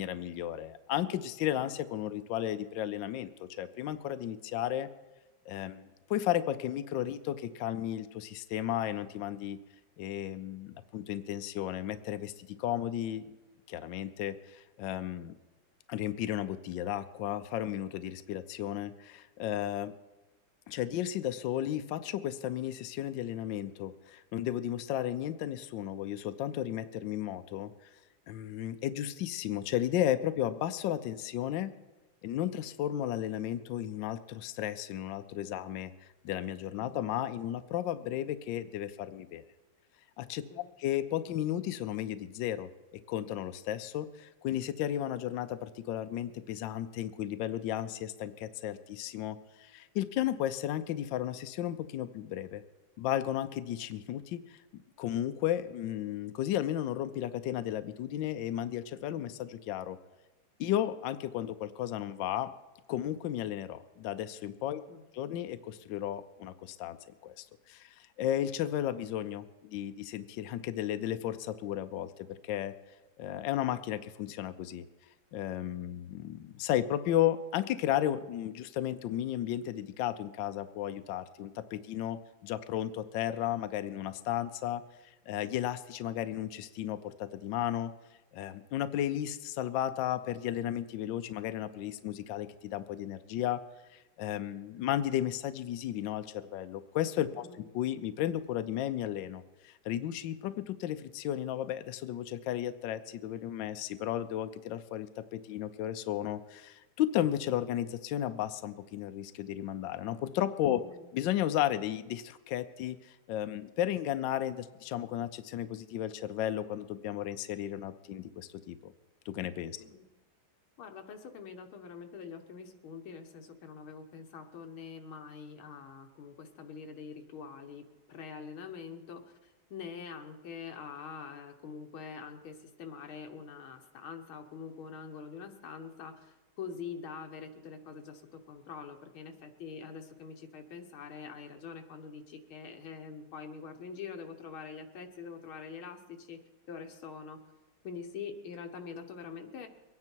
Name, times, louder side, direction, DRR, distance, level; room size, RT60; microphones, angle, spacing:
voice 1, 0.0-4.9 5.5-9.6 10.0-13.3 13.7-15.4 15.9-19.9 20.7-27.9 28.3-31.7 32.2-35.9 36.2-39.4 40.2-52.6 53.0-60.0 60.6-62.5 62.9-64.8 65.1-72.7 73.2-74.9 75.3-87.9 88.3-93.6 93.9-97.5 97.7-110.8 111.1-118.9 119.3-119.8, left 12 dB, 75° left, 10 dB, 1.2 m, -34 dB
voice 2, 36.7-37.2 40.5-40.7 64.9-65.0 97.3-97.7 110.7-111.1 119.8-120.0 120.8-146.4 146.7-147.4 147.8-149.7, left 6 dB, 90° left, 5 dB, 2.0 m, -45 dB
23.5 x 9.6 x 4.5 m, 1.1 s
omnidirectional pair, 2.2 m